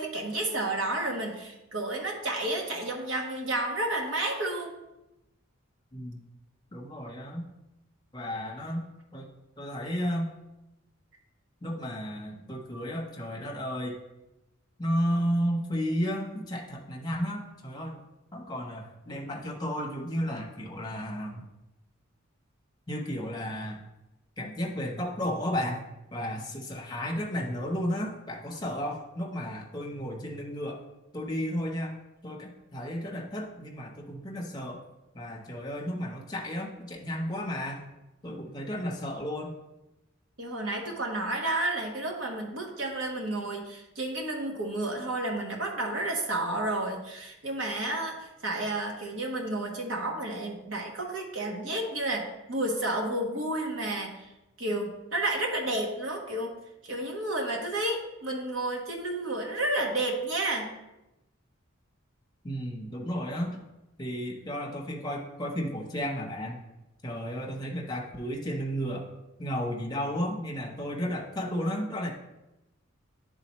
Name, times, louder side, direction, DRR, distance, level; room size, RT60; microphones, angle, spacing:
voice 1, 0.0-4.8 40.4-54.3 54.6-56.5 56.8-60.7, right 1 dB, 65° right, 1 dB, 1.2 m, -31 dB
voice 2, 6.7-7.5 8.1-8.9 9.1-9.3 9.6-10.3 11.6-14.0 14.8-18.0 18.3-21.5 22.9-23.9 24.4-25.8 26.1-30.8 31.1-32.0 32.2-34.8 35.1-37.8 38.2-39.6 62.4-63.6 64.0-66.6 67.0-69.1 69.4-72.1, equal, 20° left, 0 dB, 0.9 m, -33 dB
10.5 x 3.8 x 3.1 m, 0.95 s
head